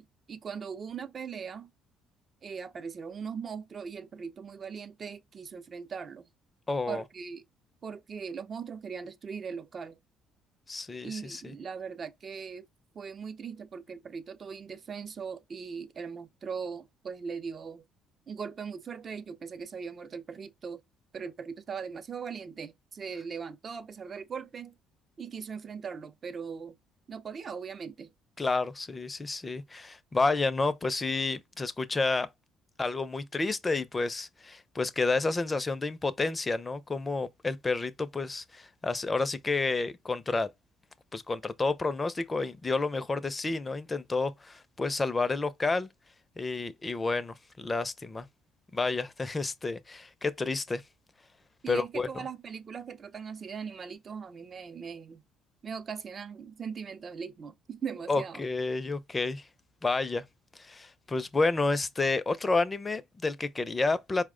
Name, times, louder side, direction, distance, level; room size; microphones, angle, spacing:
voice 1, 0.0-1.7 2.4-6.3 6.9-7.4 7.8-10.0 11.0-12.7 12.9-17.8 18.3-20.8 21.1-24.7 25.2-26.8 27.1-28.1 51.6-55.2 55.6-58.4, right 6 dB, 45° right, 0.6 m, -40 dB
voice 2, 6.7-7.0 10.7-11.5 28.4-32.3 32.8-40.5 41.1-45.9 46.4-48.3 48.7-50.8 51.7-52.2 58.1-59.4 59.8-60.2 60.6-64.2, left 3 dB, 25° left, 0.5 m, -30 dB
4.5 x 2.2 x 3.7 m
hypercardioid pair, 60°, 0 cm